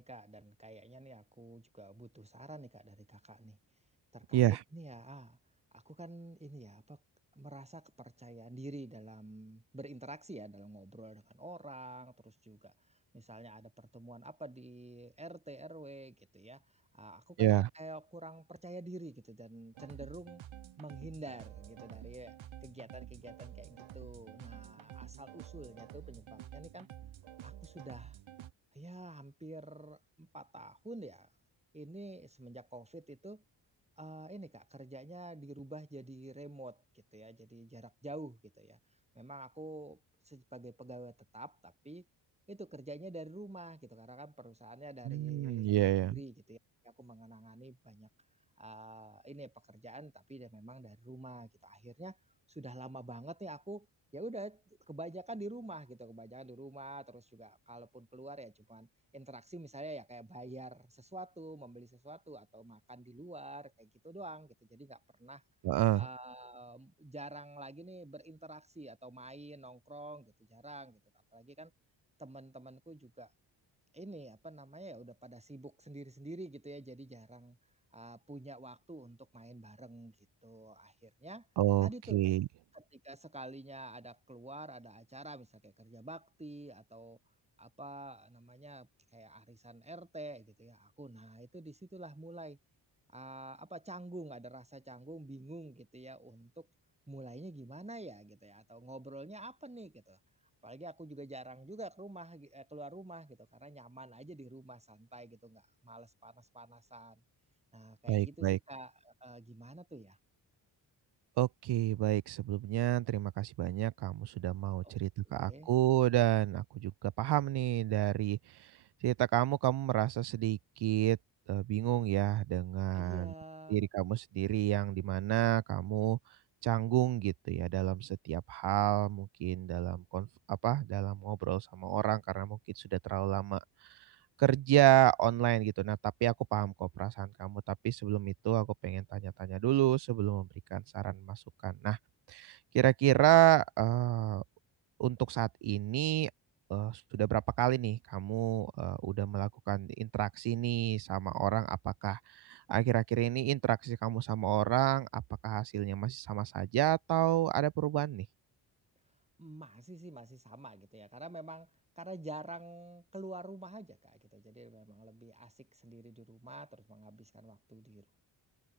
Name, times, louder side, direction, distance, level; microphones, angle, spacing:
voice 1, 0.0-3.6 4.1-5.4 5.7-7.0 7.3-20.4 20.8-26.9 27.4-28.2 28.7-31.3 31.7-33.4 34.0-38.8 39.2-40.0 40.2-42.0 42.5-46.6 46.8-48.1 48.6-52.2 52.5-53.9 54.1-58.9 59.1-65.4 65.9-71.0 71.3-71.7 72.2-73.3 73.9-77.6 77.9-80.2 80.4-81.5 81.8-82.2 82.7-87.2 87.6-92.6 93.1-96.7 97.1-100.2 100.6-107.2 107.7-110.2 114.8-114.9 115.2-115.7 122.9-123.9 159.4-161.7 162.0-168.1, right 1 dB, 15° right, 6.9 m, -48 dB
sound 1, 19.8-28.5, right 11 dB, 85° right, 3.2 m, -50 dB
voice 2, 45.1-46.2 65.6-66.1 81.6-82.5 108.1-108.6 111.4-118.4 119.0-121.2 121.5-123.3 123.7-126.2 126.6-133.6 134.4-142.0 142.3-144.4 145.0-146.3 146.7-152.2 152.4-158.3, right 14 dB, 60° right, 0.6 m, -30 dB
cardioid pair, 85°, 46 cm